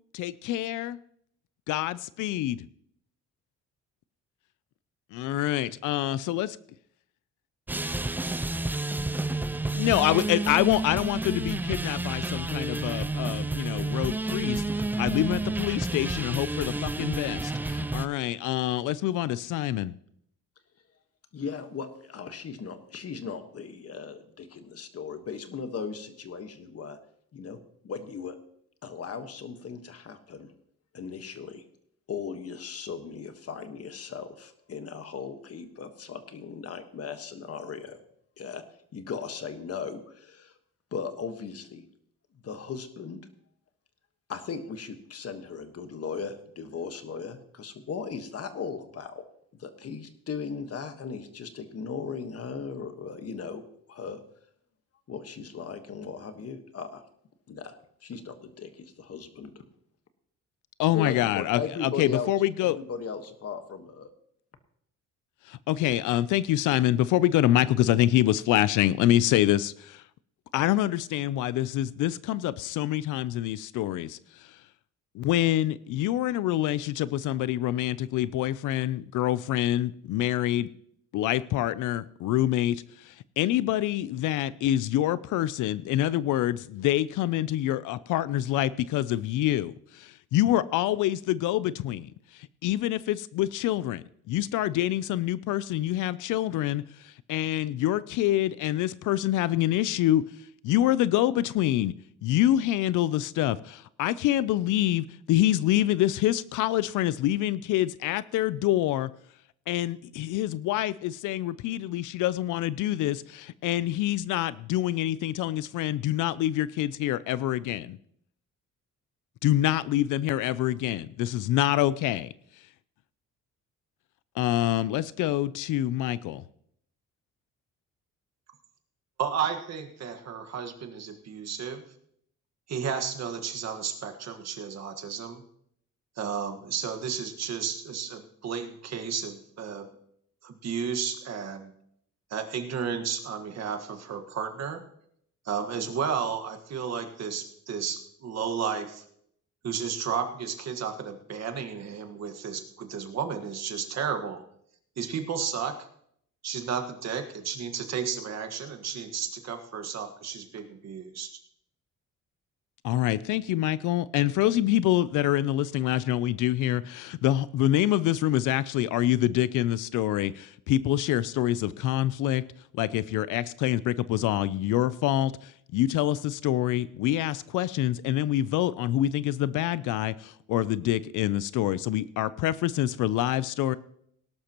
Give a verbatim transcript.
Take care. Godspeed. All right. Uh, so let's. No, I would. I won't. I don't want them to be kidnapped by some kind of a, a you know, rogue priest. I leave them at the police station and hope for the fucking best. All right. Uh, let's move on to Simon. Yeah. Well, oh, she's not. She's not the uh, dick in the story, but it's one of those situations where, you know, when you uh, allow something to happen initially, all of a sudden you find yourself in a whole heap of fucking nightmare scenario. Yeah, you got to say no. But obviously, the husband, I think we should send her a good lawyer, divorce lawyer, because what is that all about? That he's doing that and he's just ignoring her, or, you know, her, what she's like and what have you. Uh, no, she's not the dick, it's the husband. Oh my God. Okay, okay before else, we go. Everybody else apart from her. Okay, um, thank you, Simon. Before we go to Michael, because I think he was flashing, let me say this. I don't understand why this is. This comes up so many times in these stories. When you're in a relationship with somebody romantically, boyfriend, girlfriend, married, life partner, roommate, anybody that is your person, in other words, they come into your a partner's life because of you. You are always the go-between. Even if it's with children, you start dating some new person, you have children, and your kid and this person having an issue, you are the go-between. You handle the stuff. I can't believe that he's leaving this, his college friend is leaving kids at their door, and his wife is saying repeatedly she doesn't want to do this, and he's not doing anything, telling his friend, do not leave your kids here ever again. Do not leave them here ever again. This is not okay. Um, let's go to Michael. Well, I think that her husband is abusive. He has to know that she's on the spectrum and she has autism. Um, so this is just a blatant case of uh, abuse and uh, ignorance on behalf of her partner. Um, as well, I feel like this this lowlife who's just dropping his kids off and abandoning him with this with this woman is just terrible. These people suck. She's not the dick, and she needs to take some action, and she needs to stick up for herself because she's being abused. All right. Thank you, Michael. And for those people that are in the listening lounge, you know what we do here? The, the name of this room is actually, Are You the Dick in the Story? People share stories of conflict, like if your ex claims breakup was all your fault. You tell us the story, we ask questions, and then we vote on who we think is the bad guy or the dick in the story. So we our preference is for live story.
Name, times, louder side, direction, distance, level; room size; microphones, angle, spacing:
voice 1, 0.1-1.0 1.7-2.6 5.2-6.5 9.7-19.9 60.8-62.8 65.5-70.0 70.5-74.2 75.1-80.7 81.1-92.1 92.6-100.2 100.6-101.9 102.2-109.1 109.7-118.0 119.4-122.3 124.4-126.4 162.8-172.4 172.7-183.8, left 13 dB, 85° left, 0.5 m, -26 dB
sound 1, 7.7-18.1, right 2 dB, 5° right, 0.4 m, -30 dB
voice 2, 21.3-27.0 27.3-27.6 27.8-28.4 28.8-30.5 30.9-31.6 32.1-38.0 38.4-38.6 38.9-40.5 40.9-41.8 42.4-43.2 44.3-49.2 49.6-53.6 53.9-54.2 55.1-57.0 57.5-59.5 60.9-62.3 62.6-64.1, left 6 dB, 50° left, 1.5 m, -37 dB
voice 3, 129.2-131.9 132.7-135.4 136.2-139.9 140.4-141.7 142.3-144.8 145.5-149.0 149.6-154.4 155.0-155.8 156.4-161.4, right 7 dB, 60° right, 1.7 m, -33 dB
18.0 x 11.5 x 3.0 m
cardioid pair, 90°, 30 cm